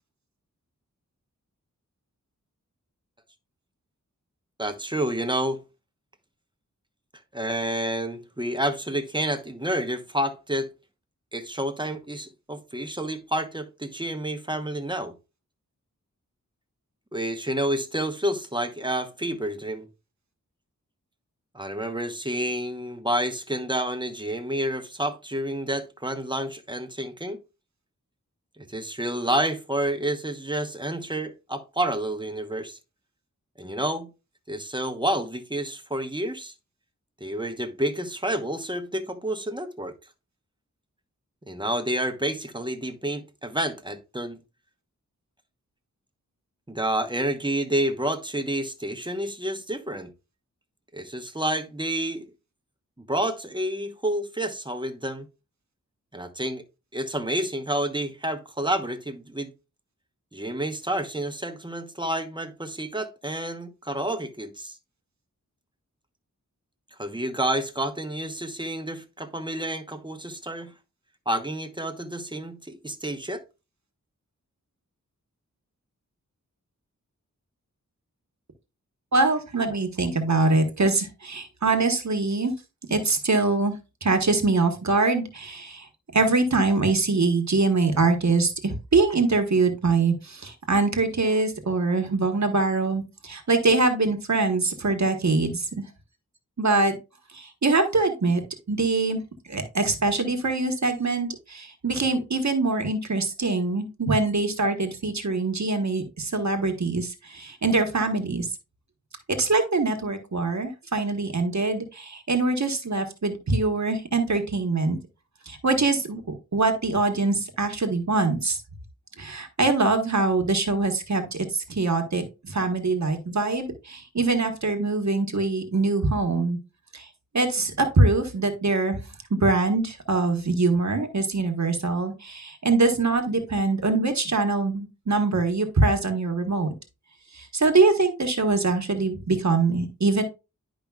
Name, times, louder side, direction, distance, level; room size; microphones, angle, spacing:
voice 1, 4.6-5.6 7.3-10.7 11.3-15.2 17.1-19.9 21.5-27.4 28.7-32.8 33.6-34.1 34.5-36.5 37.2-39.9 41.5-44.4 46.7-50.1 50.9-52.3 53.0-55.3 56.1-56.6 56.9-59.5 60.3-64.8 67.0-70.7 71.3-73.4, right 1 dB, 15° right, 1.0 m, -29 dB
voice 2, 79.1-82.5 82.9-83.7 84.0-85.9 86.1-95.8 96.6-97.0 97.3-98.4 98.7-99.2 99.5-108.5 109.3-115.0 115.5-116.2 116.5-118.6 119.2-126.6 126.9-127.1 127.3-129.0 129.3-136.7 137.3-140.2, right 3 dB, 60° right, 1.2 m, -23 dB
10.5 x 5.1 x 2.3 m
wide cardioid pair, 65°, 32 cm